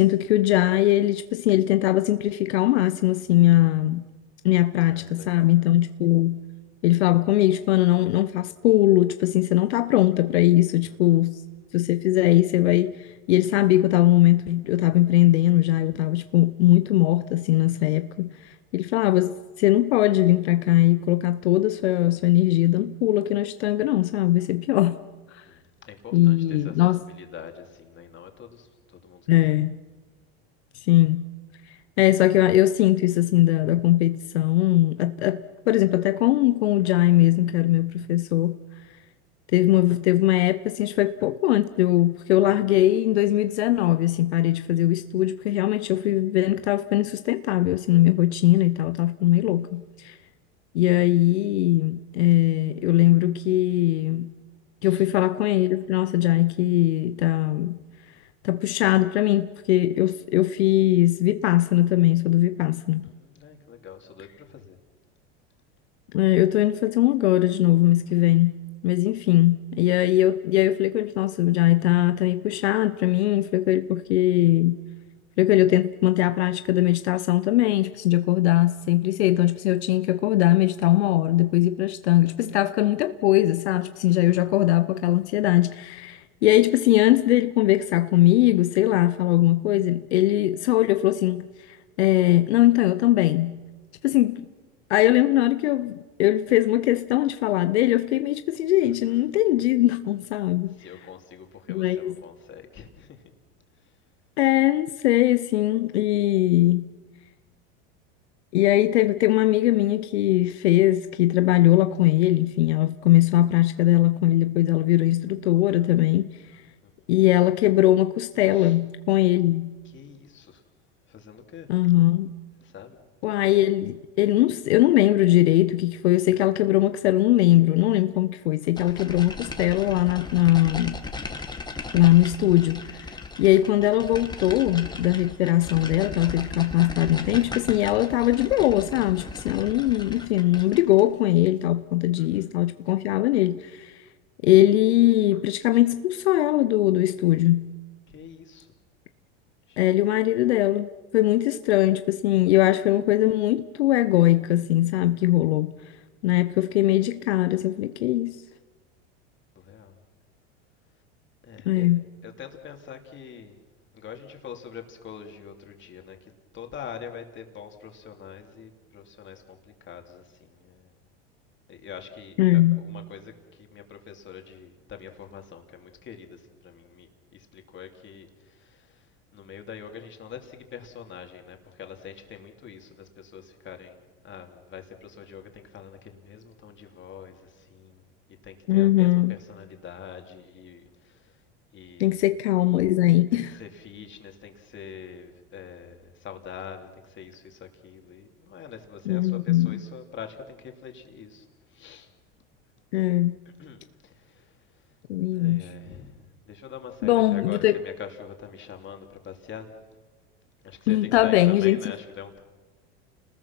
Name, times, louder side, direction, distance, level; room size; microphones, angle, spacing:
voice 1, 0.0-4.0 4.4-6.4 6.8-11.4 11.7-25.0 25.3-25.4 26.1-27.0 29.3-29.7 30.8-31.2 31.7-38.6 39.5-50.2 50.7-54.3 54.8-57.8 58.4-63.0 66.1-68.5 68.8-74.8 75.4-93.6 94.0-94.5 94.9-100.8 101.7-102.2 104.4-106.9 108.5-116.3 117.1-119.7 121.7-122.3 123.2-131.0 131.9-133.1 133.4-144.0 144.4-147.7 149.8-155.7 156.2-158.4 161.7-162.0 172.4-172.8 188.7-189.4 192.0-193.6 199.1-199.8 202.9-203.4 205.1-205.7 207.0-207.8 210.9-211.9, left 15 dB, 80° left, 0.8 m, -20 dB
voice 2, 4.8-5.5 25.5-29.3 49.4-49.5 54.8-55.0 63.0-64.8 84.1-84.3 98.8-99.2 100.8-103.2 116.8-117.1 118.5-118.7 119.9-120.6 121.1-121.7 122.6-123.0 142.2-142.5 148.1-148.7 149.7-149.8 159.5-159.9 161.4-163.5 163.9-169.6 169.9-170.9 171.7-179.0 179.3-188.0 188.4-189.2 189.5-191.3 191.7-192.2 193.3-201.4 201.7-202.1 203.6-204.5 205.3-206.1 206.5-209.7 210.6-212.4, left 8 dB, 35° left, 3.2 m, -44 dB
sound 1, 128.8-141.1, left 3 dB, 15° left, 1.9 m, -37 dB
30.0 x 20.0 x 6.0 m
hypercardioid pair, 100°, 33 cm